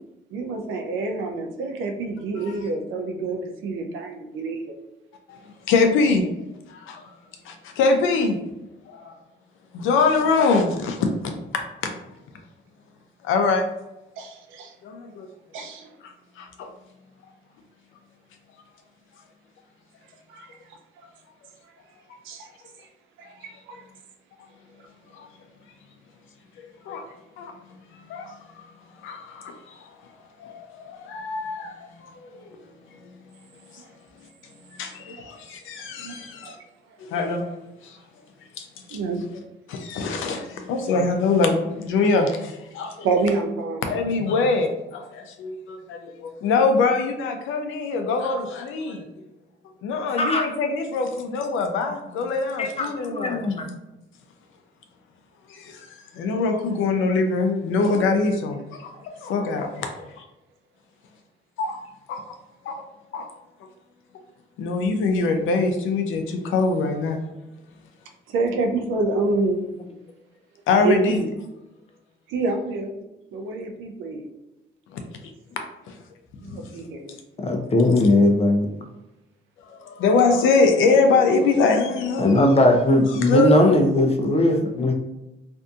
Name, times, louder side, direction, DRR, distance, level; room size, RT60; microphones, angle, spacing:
voice 1, 0.3-4.7 14.2-14.7 15.5-15.9 20.3-20.5 22.2-22.5 22.8-22.9 23.2-23.8 35.2-35.3 35.9-36.6 38.9-39.3 43.0-43.8 58.9-59.0 68.3-69.6 70.8-71.2 72.3-73.0 73.3-74.3 76.4-77.2, right 3 dB, 85° right, 4 dB, 0.5 m, -27 dB
voice 2, 5.7-6.3 6.7-7.1 7.4-8.4 8.9-9.2 9.7-12.0 13.2-13.7 14.8-15.3 16.0-16.5 25.1-25.3 26.9-27.0 27.4-27.5 27.9-28.7 29.0-29.8 30.4-32.6 34.7-36.6 37.0-37.5 37.8-38.0 38.6-39.0 39.7-43.1 43.9-49.1 49.8-53.7 55.5-58.9 59.2-60.2 61.6-61.8 62.1-62.3 62.6-62.8 63.1-63.2 64.6-67.2 70.7-71.3 74.9-75.0 75.9-76.0 76.6-76.7 79.7-82.4 83.2-83.8, left 4 dB, 80° left, 5 dB, 0.5 m, -23 dB
voice 3, 50.1-50.5 52.6-53.7 57.7-57.8 77.4-78.7 82.2-84.9, left 1 dB, 30° left, 4 dB, 0.5 m, -19 dB
2.6 x 2.6 x 2.3 m, 0.95 s
cardioid pair, 90°, 20 cm